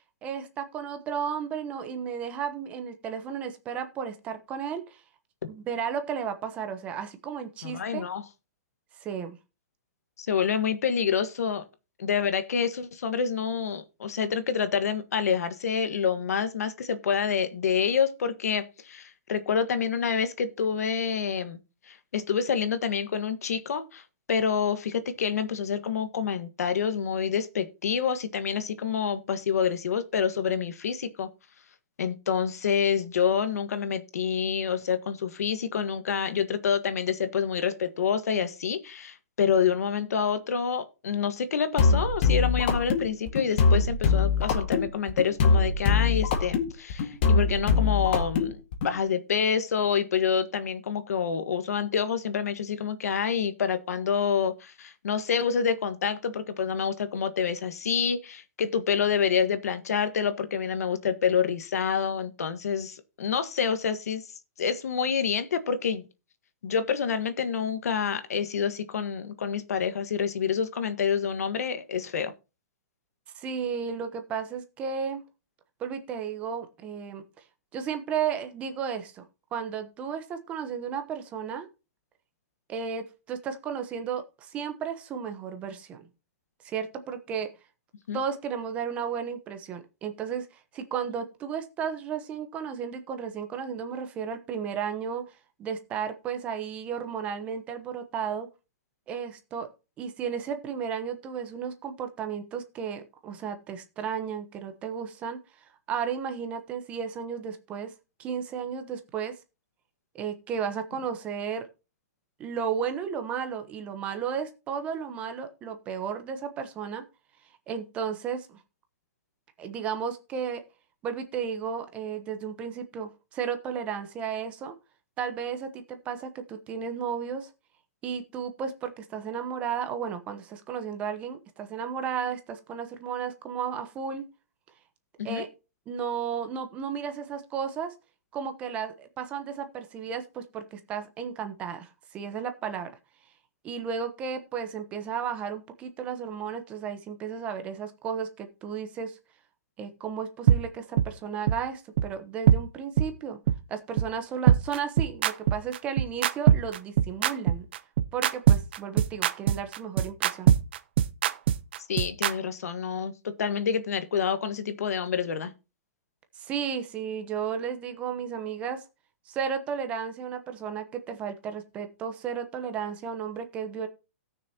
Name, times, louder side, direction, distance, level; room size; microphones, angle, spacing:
voice 1, 0.2-5.0 5.5-8.1 9.0-9.4 73.3-75.2 75.8-77.2 77.7-79.2 79.5-81.7 82.7-86.1 86.6-87.5 88.1-90.5 90.7-98.5 99.1-99.7 100.0-105.4 105.9-107.9 108.2-109.4 110.1-111.7 112.4-117.0 117.7-118.6 119.6-120.6 121.0-124.7 125.2-127.5 128.0-134.2 135.2-135.5 135.9-137.9 138.3-142.9 143.6-149.2 149.8-153.4 153.7-157.7 158.1-160.5 166.4-168.8 169.3-173.9, right 7 dB, 15° right, 1.0 m, -33 dB
voice 2, 7.6-8.2 10.2-11.6 12.0-21.6 21.9-24.0 24.3-31.3 32.0-64.2 64.6-66.0 66.6-72.3 88.1-88.2 135.2-135.4 161.9-165.5, left 7 dB, 85° left, 1.5 m, -27 dB
sound 1, 41.8-48.9, left 5 dB, 40° left, 1.9 m, -23 dB
sound 2, 150.5-150.6 151.0-151.1 151.5-151.6 152.0-152.1 152.5-152.6 153.0-153.1 153.5-153.6 154.0-154.1 154.5-162.3, right 10 dB, 45° right, 0.6 m, -21 dB
17.5 x 6.4 x 2.9 m
hypercardioid pair, 175°, 8 cm